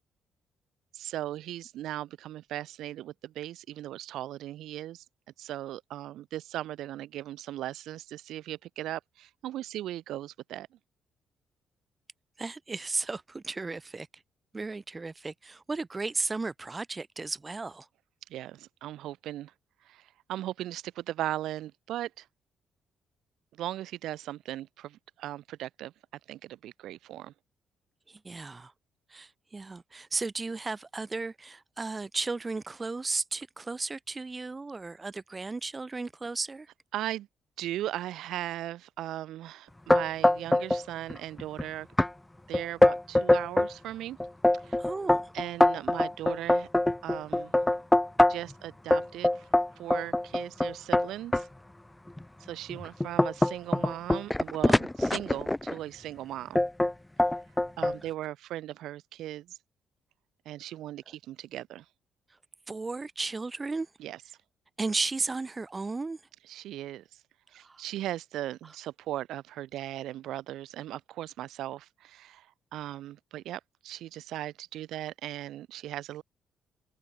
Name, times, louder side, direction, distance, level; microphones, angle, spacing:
voice 1, 0.9-5.0 5.4-10.7 18.3-19.5 19.8-22.3 23.6-25.9 26.3-27.3 36.9-37.3 37.6-41.9 42.5-44.2 44.6-44.8 45.3-46.7 47.0-47.5 48.3-49.5 49.8-51.5 52.4-56.6 57.8-59.6 60.5-61.9 64.0-64.2 66.5-67.0 67.5-76.2, right 13 dB, 80° right, 3.8 m, -38 dB
voice 2, 12.4-14.2 14.5-17.9 28.1-28.7 29.1-36.7 44.8-45.3 61.1-61.2 62.7-63.9 64.8-66.2 67.6-67.8, right 3 dB, 25° right, 3.3 m, -34 dB
sound 1, 39.9-40.8 41.1-41.6 42.0-42.1 42.5-43.7 44.2-48.5 48.9-51.5 52.1-52.2 52.7-55.8 56.6-56.9 57.2-58.0, left 1 dB, 10° left, 0.3 m, -23 dB
cardioid pair, 90°, 0 cm